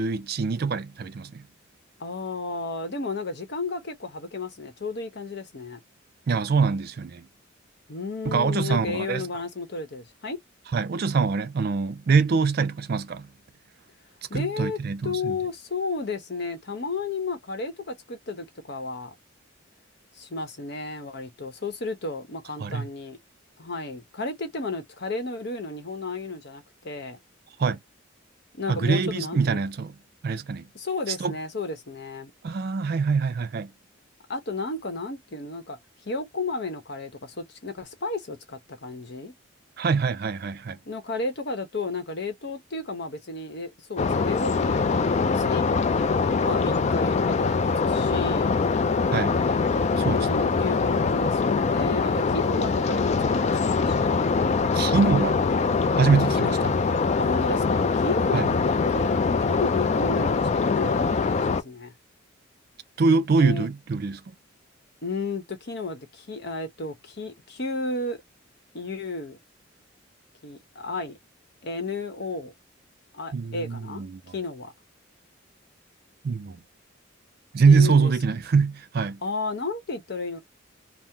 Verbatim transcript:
いち、にとかで食べてますね。ああ、でもなんか時間が結構省けますね。ちょうどいい感じですね。いや、そうなんですよね。うーなんか、おちょん、さんなんか栄養はあれですか？のバランスも取れてるし。はい。はい。おちょさんはあれあの、冷凍したりとかしますか？作っ冷といて冷凍するみたい凍、そうですね。たまにまあカレーとか作った時とかはしますね、割と。そうすると、まあ簡な。あれ単に。はい。カレーって言ってもあの、カレーのルーの日本のああいうのじゃなくて、はい。あ、なんかもうちょっとグレイビーみなんていうの、たいなやつを、あれですかね。ストック、そうですね、そうですね。ああ、はいはいはいはいはい。あとなんかなんていうの、なんかひよこ豆のカレーとかそっち、なんかスパイスを使った感じはいはいはいはいはい。のカレーとかだと、なんか冷凍っていうかまあ別に、え、そうですね、冷蔵庫に入れといて次の日にまあみっかよっかとか持つし、はい。そうですね。っていうのもありますよね。あとキノコとかももちろん美味しいし。キノア初めて聞きました。あ、本当ですか？キノはい。コなんかね、多分日本でも作れると思う感じですね。どういう、どういうえ料理ですか？ー、うーんと、キノコってき、あえっと、き、キュー、ユー、き、アイ、エヌ、オー、あ、うー A かなん。キノワ。キノ全然想像できない。はい。ああ、なんて言ったらいいの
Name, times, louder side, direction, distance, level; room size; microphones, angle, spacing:
voice 1, 0.0-1.4 6.3-7.2 8.3-9.3 10.7-13.3 14.3-15.4 22.6-22.8 27.6-27.8 28.7-29.9 30.2-30.6 31.1-31.3 32.4-33.7 39.8-40.8 49.1-49.4 50.0-50.5 54.7-55.4 56.0-56.7 58.3-58.4 63.0-64.2 73.3-74.2 76.2-76.6 77.5-79.2, right 4 dB, 50° right, 0.4 m, -24 dB
voice 2, 2.0-5.8 7.9-10.4 14.3-19.1 20.2-23.2 23.6-27.2 28.5-29.6 30.7-32.3 34.3-35.8 36.0-39.3 40.8-45.6 46.4-48.6 50.0-54.2 56.3-56.7 57.2-61.9 63.4-63.7 65.0-68.2 68.7-69.4 70.4-71.2 71.6-72.5 73.1-74.1 74.3-74.7 77.7-78.1 79.2-80.4, left 3 dB, 55° left, 0.8 m, -33 dB
sound 1, 44.0-61.6, left 4 dB, 35° left, 0.3 m, -23 dB
2.8 x 2.0 x 3.6 m
head